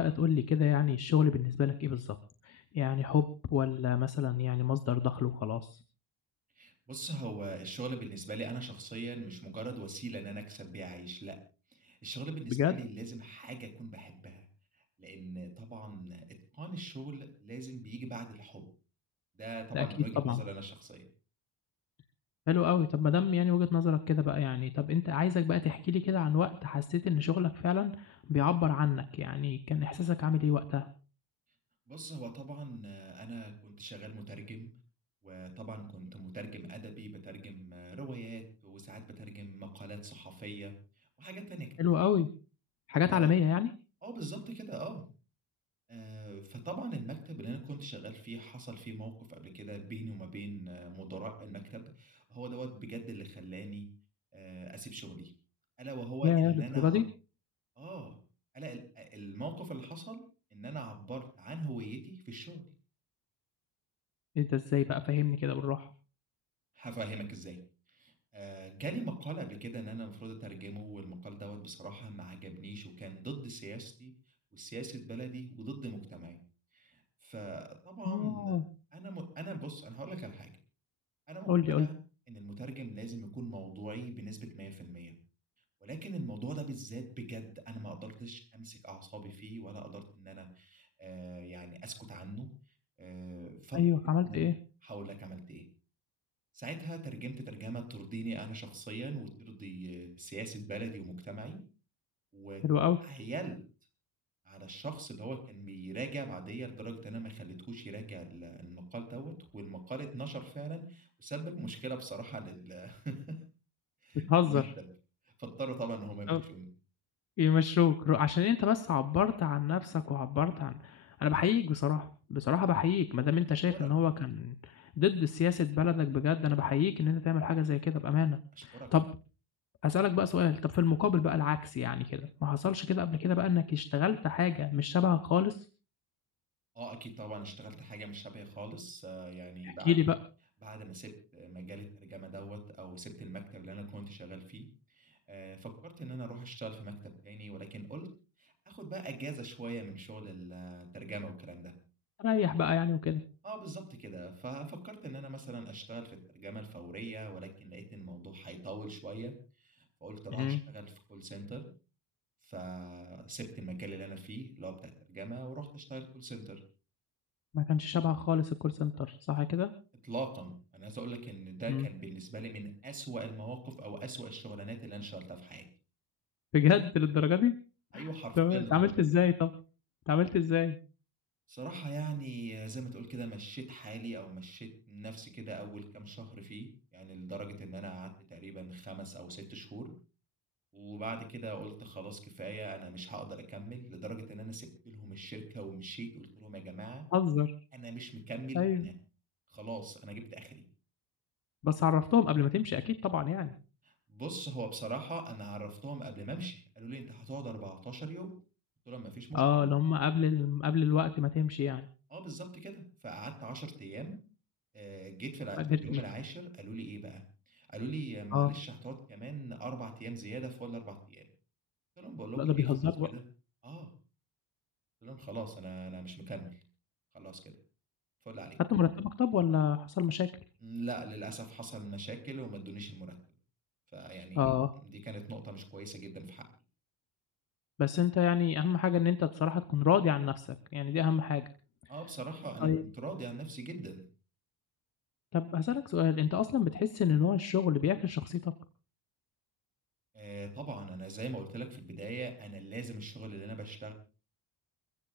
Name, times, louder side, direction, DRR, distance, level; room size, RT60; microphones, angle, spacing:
voice 1, 0.0-2.2 2.4-5.8 12.5-12.8 19.7-19.9 20.2-20.4 22.5-30.9 41.8-42.3 42.9-43.7 56.2-57.0 64.4-65.9 78.0-78.6 81.5-81.9 93.7-94.5 102.6-103.0 114.3-114.7 116.3-116.4 117.4-129.1 129.8-135.6 139.6-140.2 152.2-153.2 160.3-160.6 167.5-169.7 171.7-171.9 176.5-177.5 177.9-178.0 178.4-179.5 180.1-180.8 197.1-197.5 198.5-198.9 201.6-203.5 209.3-211.9 215.6-216.0 218.3-218.5 222.4-223.1 228.7-230.3 234.4-234.7 237.8-241.4 242.6-242.8 245.3-248.5, left 9 dB, 40° left, 11 dB, 0.8 m, -28 dB
voice 2, 6.6-11.4 11.7-14.4 15.0-18.6 19.3-21.1 31.9-34.7 35.2-40.7 41.2-41.9 43.1-43.3 44.0-45.0 45.9-53.9 54.3-55.3 55.8-57.1 57.8-58.2 58.5-60.2 60.5-62.6 66.7-67.6 67.9-74.1 74.5-76.4 76.7-78.6 78.9-80.6 81.3-82.0 82.3-85.1 85.8-92.5 93.0-93.8 94.2-94.4 94.8-95.6 96.5-101.6 102.3-102.6 103.0-103.6 104.4-113.5 114.0-114.9 115.4-116.7 123.7-123.9 128.5-128.9 136.7-139.9 140.6-144.7 144.9-148.1 148.4-151.7 153.4-159.3 159.6-161.7 162.4-166.6 170.0-175.6 177.9-179.0 181.5-189.9 190.7-197.1 197.7-198.9 199.5-200.6 203.8-208.3 208.8-209.7 212.1-214.2 214.7-221.2 222.0-222.7 223.0-223.2 223.6-223.9 225.0-226.6 227.1-227.6 228.2-228.6 230.6-233.2 233.9-234.5 234.8-236.4 241.9-244.0 250.1-253.9, right 2 dB, 20° right, 6 dB, 3.3 m, -43 dB
29.0 x 15.5 x 2.4 m, 0.33 s
cardioid pair, 160°, 40 cm